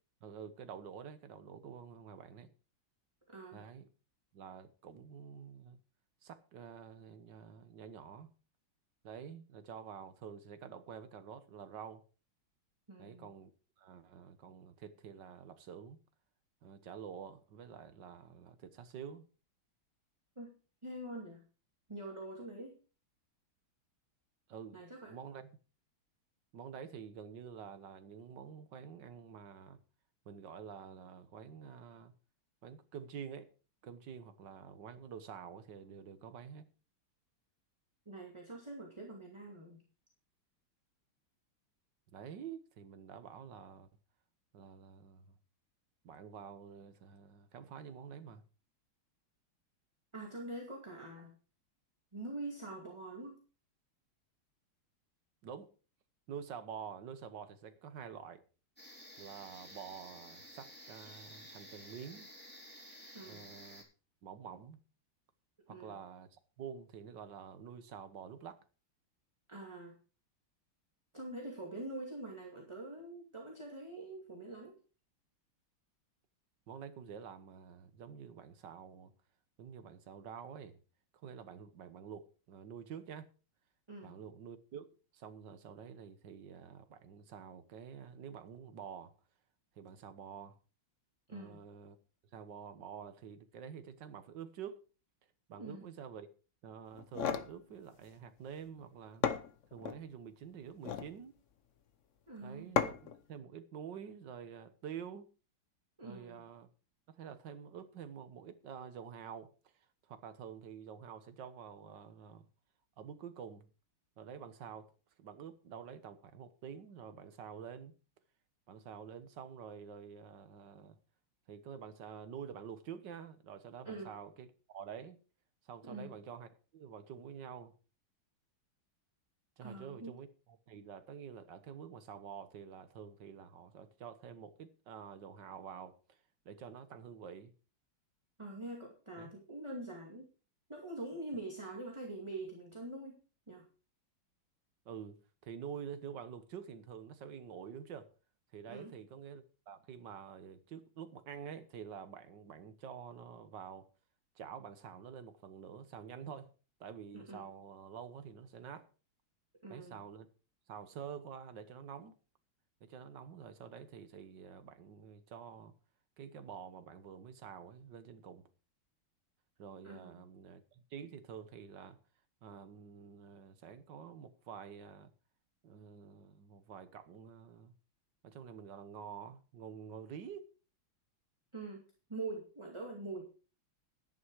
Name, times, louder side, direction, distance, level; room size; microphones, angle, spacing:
voice 1, 0.2-2.5 3.5-3.9 4.3-5.8 6.2-8.3 9.0-12.0 13.0-13.5 13.8-16.0 16.6-19.3 24.5-25.5 26.5-29.8 30.3-32.1 32.6-33.5 33.8-36.7 42.1-43.9 44.5-45.4 46.0-48.4 55.4-55.7 56.3-58.4 59.2-62.3 63.2-63.8 64.2-64.8 65.7-68.6 76.7-79.1 79.6-80.8 81.2-83.3 84.0-89.1 89.8-90.6 91.3-92.0 92.3-94.9 95.5-96.3 96.6-99.3 99.7-101.4 102.4-105.3 106.0-106.7 107.1-109.5 110.0-112.5 113.0-113.7 114.2-114.9 115.2-118.0 118.7-121.0 121.5-125.2 125.6-127.8 129.6-136.2 136.5-137.5 139.2-139.3 144.9-148.1 148.5-153.9 154.4-156.5 156.8-158.9 159.7-160.3 160.7-162.2 162.8-165.7 166.2-168.4 169.6-172.0 172.4-175.1 175.6-177.7 178.2-180.5, right 7 dB, 60° right, 1.8 m, -48 dB
voice 2, 3.3-3.6 12.9-13.3 20.4-20.5 20.8-21.4 21.9-22.8 24.7-25.2 38.1-39.8 50.1-51.4 52.1-53.4 63.1-63.4 65.7-66.0 69.5-70.0 71.1-74.8 83.9-84.2 91.3-91.6 95.5-95.8 102.3-102.7 106.0-106.4 123.8-124.1 125.8-126.2 129.6-130.1 138.4-140.3 140.7-143.2 143.5-143.7 148.7-148.9 157.1-157.4 159.6-160.0 169.8-170.2 181.5-181.8 182.1-183.2, right 2 dB, 15° right, 2.2 m, -44 dB
sound 1, 58.8-63.8, equal, 5° left, 3.2 m, -53 dB
sound 2, 96.9-97.5 98.8-98.9 99.2-100.0 100.7-101.1 102.8-103.2, left 7 dB, 60° left, 0.8 m, -34 dB
11.0 x 10.0 x 4.7 m
omnidirectional pair, 2.3 m